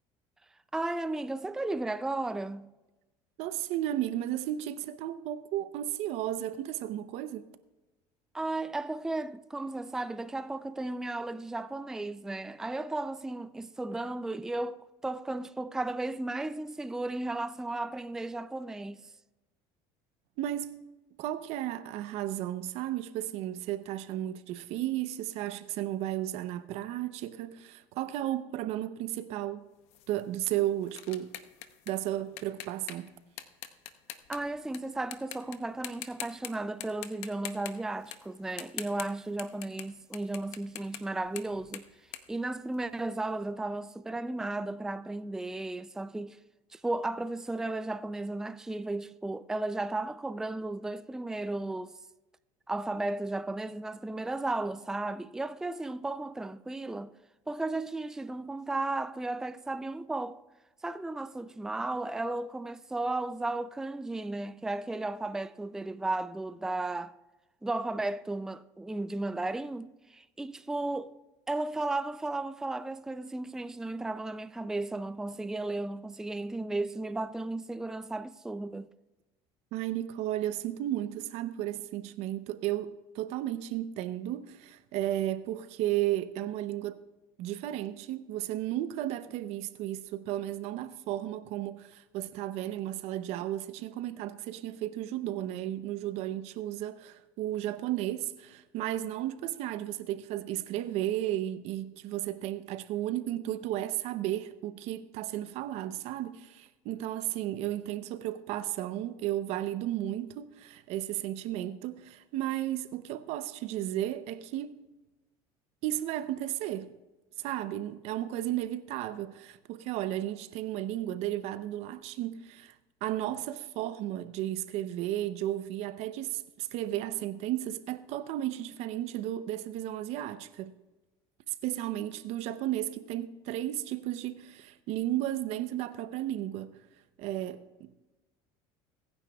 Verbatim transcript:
Ai, amiga, você tá livre agora? Tô sim, amiga, mas eu senti que você tá um pouco ansiosa. Aconteceu alguma coisa? Ai, é porque, como você sabe, daqui a pouco eu tenho minha aula de japonês, né? Aí eu tava assim, estudando e eu tô ficando, tipo, cada vez mais insegura em relação a aprender japonês. Mas qual que é a razão, sabe? Tipo assim, você tá achando muito difícil? Você acha que você não vai usar na prática? Qual que é o problema principal do, do seu, tipo, da sua preocupação? Ai, assim, você sabe que eu sou completamente apaixonada pelos idiomas asiáticos, né? E eu acho o japonês um idioma simplesmente maravilhoso. E nas primeiras aulas eu tava super animada para aprender, só que, tipo, a professora ela é japonesa nativa e, tipo, ela já tava cobrando os dois primeiros alfabetos japoneses nas primeiras aulas, sabe? E eu fiquei, assim, um pouco tranquila, porque eu já tinha tido um contato e eu até que sabia um pouco. Só que na nossa última aula, ela começou a usar o kanji, né? Que é aquele alfabeto derivado da, do alfabeto ma- de mandarim. E, tipo, ela falava, falava, falava e as coisas simplesmente não entravam na minha cabeça. Eu não conseguia ler, eu não conseguia entender. Isso me bateu uma insegurança absurda. Ai, Nicole, eu sinto muito, sabe, por esse sentimento. Eu totalmente entendo, é, porque é uma língua diferente. Você nunca deve ter visto isso, pelo menos não da forma como você está vendo em uma sala de aula. Você tinha comentado que você tinha feito judô, né? E no judô a gente usa o japonês, mas não, tipo assim, ah, de você ter que fazer, escrever e, e que você tem, ah, tipo, o único intuito é saber o que está sendo falado, sabe? Então, assim, eu entendo sua preocupação, eu valido muito esse sentimento, mas o que eu posso te dizer é que isso vai acontecer, sabe? É uma coisa inevitável, porque olha, a gente tem uma língua derivada do latim. A nossa forma de escrever, de ouvir, até de es- escrever as sentenças é totalmente diferente do, dessa visão asiática, especialmente do japonês, que tem três tipos de línguas dentro da própria língua.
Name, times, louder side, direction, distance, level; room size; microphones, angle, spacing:
voice 1, 0.7-2.7 8.3-19.1 34.3-41.9 42.3-46.4 46.7-52.0 52.7-57.1 57.5-60.4 60.8-67.1 67.6-71.2 71.5-78.9, right 2 dB, 5° right, 0.4 m, -34 dB
voice 2, 3.4-7.5 20.4-20.8 21.2-29.6 30.1-31.3 31.9-33.1 79.7-87.0 87.4-114.8 115.8-116.9 117.4-122.8 123.0-130.8 131.5-136.8 137.2-138.0, right 13 dB, 70° right, 0.7 m, -34 dB
sound 1, 29.9-34.8 35.1-35.6 35.8-36.5 36.8-43.1, left 13 dB, 70° left, 0.9 m, -43 dB
22.0 x 9.7 x 2.3 m
supercardioid pair, 105°, 11 cm